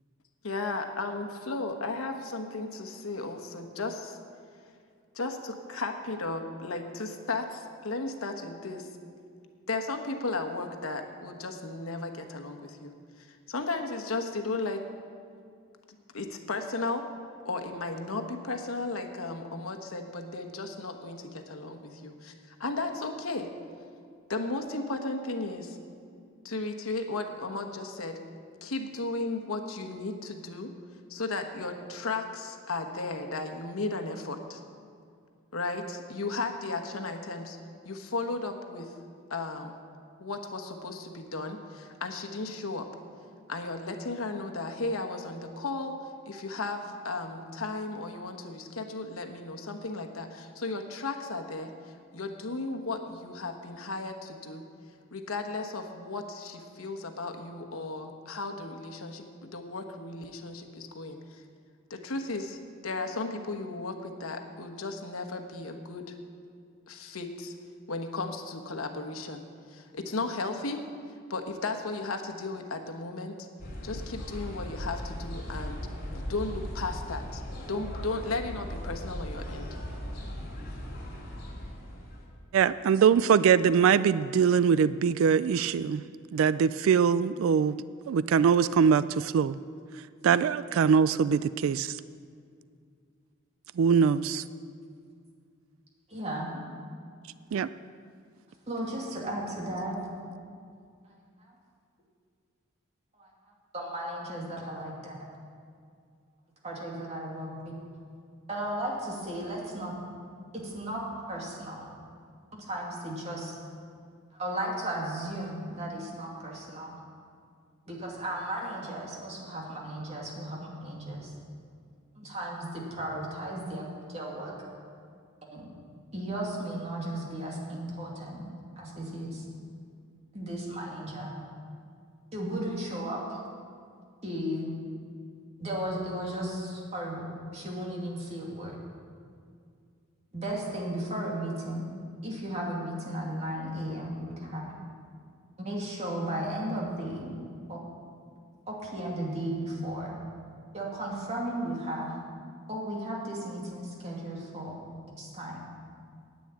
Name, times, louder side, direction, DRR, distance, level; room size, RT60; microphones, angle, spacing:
voice 1, 0.4-4.2 5.1-8.9 9.7-12.9 13.2-14.8 16.1-17.1 17.4-22.3 22.6-23.5 24.3-25.8 26.4-28.2 28.6-30.7 31.1-34.6 35.5-37.6 37.8-38.9 39.3-39.8 40.2-42.9 43.5-45.9 46.2-51.7 52.1-54.6 55.1-61.4 61.9-66.1 66.9-67.5 67.9-69.4 69.7-70.8 71.3-73.5 73.8-75.8 76.1-77.4 77.7-79.7, left 3 dB, 90° left, 5 dB, 1.2 m, -35 dB
sound 1, 73.6-82.3, equal, 45° left, 3.2 m, -38 dB
voice 2, 82.5-86.0 86.3-87.8 88.1-89.6 90.2-92.0 93.8-94.4 97.5-97.7, right 7 dB, 75° right, 16 dB, 0.3 m, -23 dB
voice 3, 96.1-96.5 98.7-100.0 101.4-101.5 103.1-103.3 103.7-105.2 106.6-107.7 108.5-109.9 110.5-111.9 112.5-113.6 114.3-117.0 117.9-121.3 122.2-124.5 125.4-125.7 126.1-128.4 128.8-129.4 130.3-131.4 132.3-133.4 134.2-134.7 135.6-138.7 140.3-141.9 142.2-144.7 145.6-147.3 147.7-147.8 148.7-150.2 150.7-152.2 152.7-154.8 155.2-155.6, right 1 dB, 30° right, -3 dB, 2.5 m, -35 dB
10.5 x 9.3 x 8.8 m, 2.2 s
head